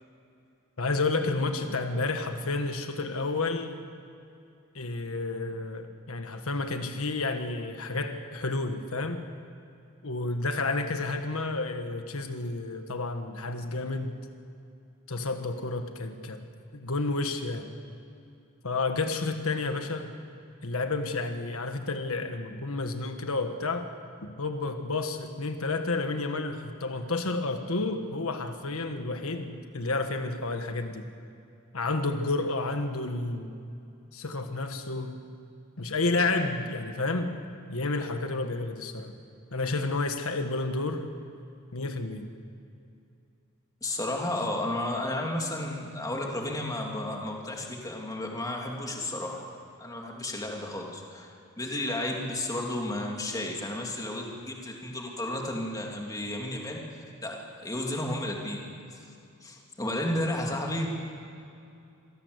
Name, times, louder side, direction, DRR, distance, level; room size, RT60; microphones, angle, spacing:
voice 1, 0.8-3.8 4.7-9.2 10.0-14.2 15.1-16.4 16.7-17.7 18.6-20.1 20.6-23.9 24.2-31.0 31.7-33.6 34.1-35.2 35.8-37.3 37.7-39.1 39.5-41.1 41.7-42.3, left 3 dB, 75° left, 6 dB, 1.4 m, -30 dB
voice 2, 43.8-49.4 49.8-58.6 58.9-59.1 59.4-61.0, left 1 dB, 15° left, 0 dB, 2.9 m, -33 dB
26.0 x 17.0 x 8.2 m, 2.6 s
head